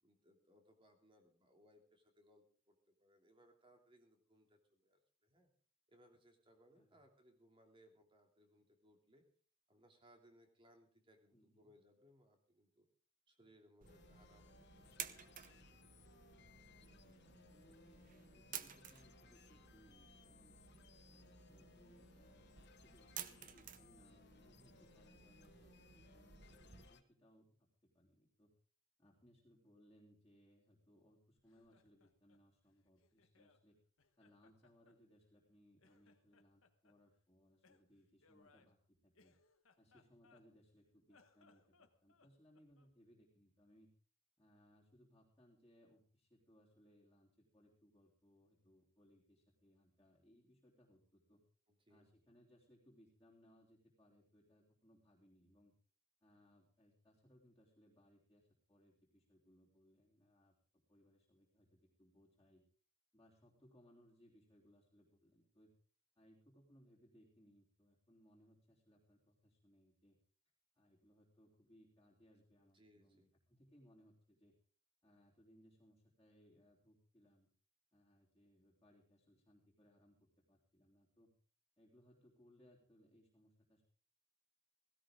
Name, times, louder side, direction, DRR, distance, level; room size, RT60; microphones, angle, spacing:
voice 1, 0.0-5.5 5.9-9.3 9.7-12.9 13.3-15.2 51.7-52.1 72.7-73.3, equal, 25° right, 4 dB, 2.8 m, -69 dB
voice 2, 11.3-11.7 16.5-20.6 21.0-27.7 27.9-28.5 29.0-33.8 34.2-39.3 39.8-43.9 44.4-51.4 51.9-55.7 56.2-60.5 60.9-62.6 63.1-65.7 66.1-70.2 70.7-73.2 73.5-74.5 75.0-77.5 77.9-81.3 81.8-83.8, equal, 15° left, -6 dB, 3.3 m, -69 dB
sound 1, 13.8-27.0, left 4 dB, 55° left, 1.3 m, -66 dB
sound 2, 13.8-26.9, right 9 dB, 40° right, 0.8 m, -55 dB
Laughter, 31.4-33.6 34.0-35.5 35.8-37.0 37.6-40.7 41.0-43.0, left 4 dB, 80° left, 1.4 m, -72 dB
16.5 x 16.5 x 3.7 m, 0.43 s
head